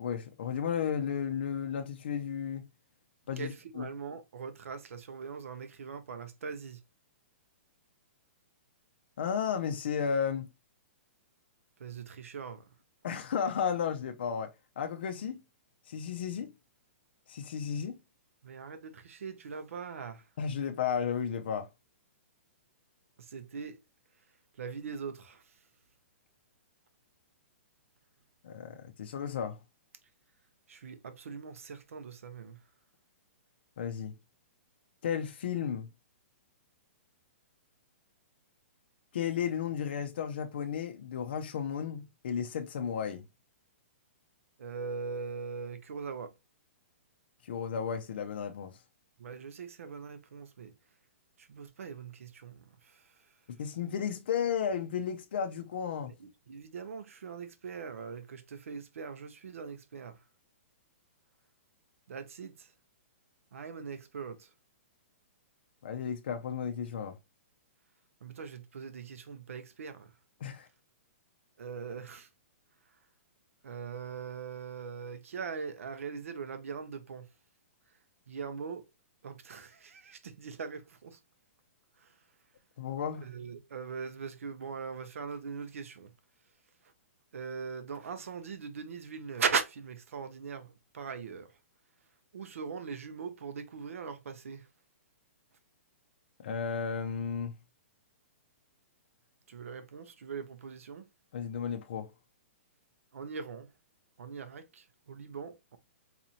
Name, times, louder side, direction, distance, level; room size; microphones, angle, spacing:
voice 1, 0.0-2.7 3.3-3.8 9.2-10.5 13.0-15.4 15.9-16.5 17.3-18.0 20.4-21.7 28.4-29.6 33.8-34.2 35.0-35.9 39.1-43.2 47.4-48.8 53.6-56.1 65.8-67.2 70.4-70.7 82.8-83.3 96.4-97.6 101.3-102.1, left 7 dB, 50° left, 0.4 m, -33 dB
voice 2, 3.4-6.8 11.8-12.7 18.4-20.3 23.2-23.8 24.6-25.6 30.7-32.6 44.6-46.3 49.2-50.7 51.4-53.3 56.0-60.2 62.1-62.7 63.5-64.5 68.2-70.1 71.6-72.3 73.6-77.3 78.3-78.9 79.2-81.2 82.0-82.1 83.2-86.1 86.8-86.9 87.3-91.5 92.3-94.7 99.5-101.1 103.1-103.7 104.2-105.8, right 5 dB, 80° right, 0.7 m, -40 dB
4.1 x 2.7 x 2.8 m
hypercardioid pair, 180°, 7 cm